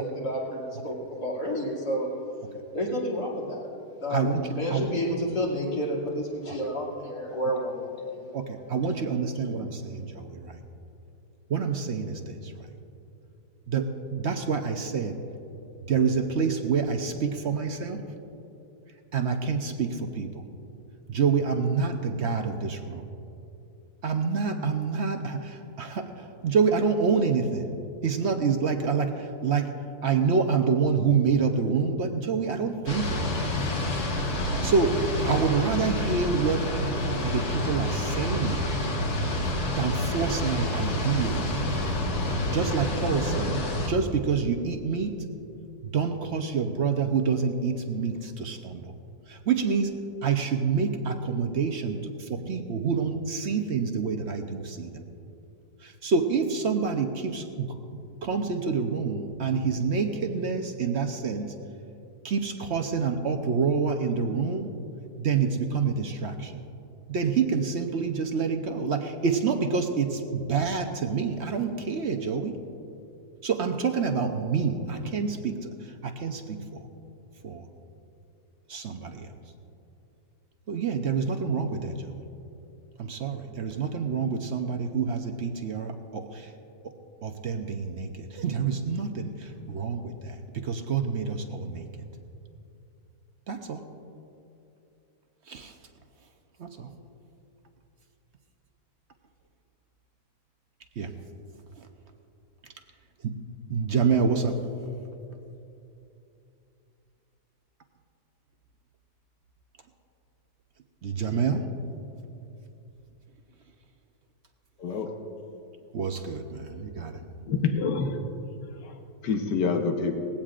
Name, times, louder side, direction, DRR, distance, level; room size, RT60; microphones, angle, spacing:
voice 1, 0.0-2.1 2.7-3.7 4.0-8.4, equal, 65° left, -4 dB, 3.2 m, -30 dB
voice 2, 4.1-4.4 4.7-4.8 8.3-10.6 11.5-12.5 13.7-15.2 15.9-18.0 19.1-20.4 21.1-23.0 24.0-26.1 26.4-27.7 28.0-29.7 30.0-33.5 34.6-36.6 37.2-38.7 39.8-41.7 42.5-45.2 45.9-48.9 49.3-49.9 50.2-55.0 55.8-57.7 58.2-61.5 62.2-64.7 65.2-66.5 67.1-72.6 73.4-75.7 76.0-76.8 77.4-77.6 78.7-79.3 80.7-82.1 83.0-86.5 87.2-91.9 93.5-93.8 95.5-95.7 96.6-96.9 101.0-101.1 103.2-103.3 103.7-104.6 111.0-111.6 115.9-117.2, right 5 dB, 55° right, 6 dB, 0.8 m, -27 dB
sound 1, 32.9-43.9, left 1 dB, 45° left, 1.4 m, -28 dB
voice 3, 117.5-118.2 118.8-118.9 119.2-120.1, left 5 dB, 80° left, 4 dB, 1.6 m, -26 dB
19.5 x 16.0 x 2.5 m, 2.7 s
omnidirectional pair, 1.8 m